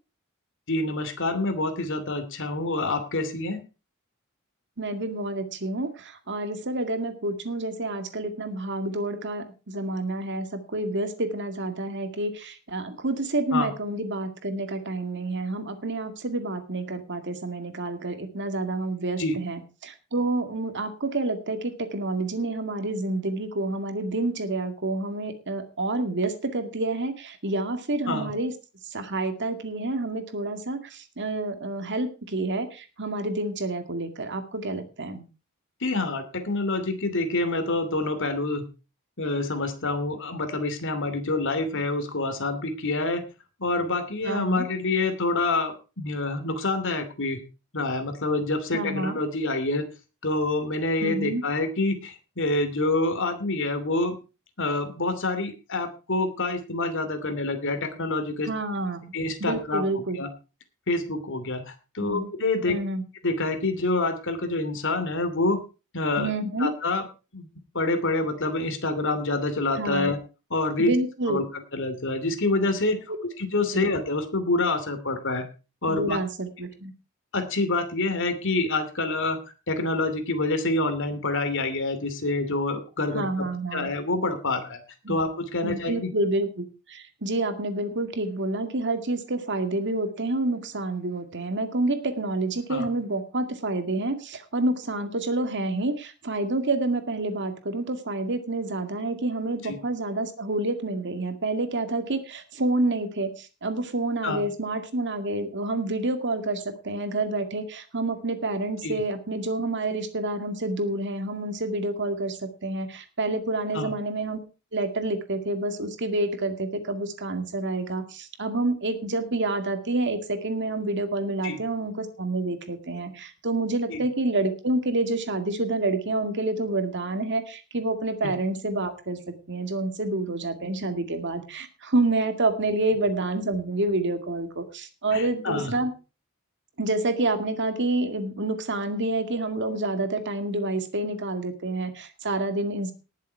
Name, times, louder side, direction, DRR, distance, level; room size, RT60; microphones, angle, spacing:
voice 1, 0.7-3.6 13.5-13.7 19.2-19.4 28.1-28.3 35.8-38.6 39.2-43.2 43.6-47.4 47.7-49.8 50.2-54.2 54.6-58.5 59.1-59.9 60.2-60.3 60.9-62.8 63.2-65.6 65.9-66.3 66.6-67.1 67.3-67.5 67.7-70.2 70.5-70.9 71.3-73.0 73.4-75.5 75.8-76.2 77.3-79.4 79.7-83.5 83.7-84.8 85.1-86.1 92.7-92.9 99.6-99.8 104.2-104.4 108.8-109.0 113.7-113.9 121.4-121.6 123.9-124.0 128.2-128.3 135.1-135.7, left 2 dB, 60° left, 8 dB, 2.8 m, -27 dB
voice 2, 4.8-28.5 28.9-35.2 44.2-44.6 48.7-49.2 51.0-51.4 58.5-59.1 59.4-60.2 62.0-62.3 62.7-63.0 66.2-66.7 69.7-70.1 70.8-71.4 75.9-76.9 83.1-83.9 85.0-85.2 85.6-114.4 114.7-135.9 136.8-142.9, right 2 dB, 55° right, 8 dB, 2.2 m, -28 dB
19.0 x 7.5 x 4.7 m, 0.32 s
head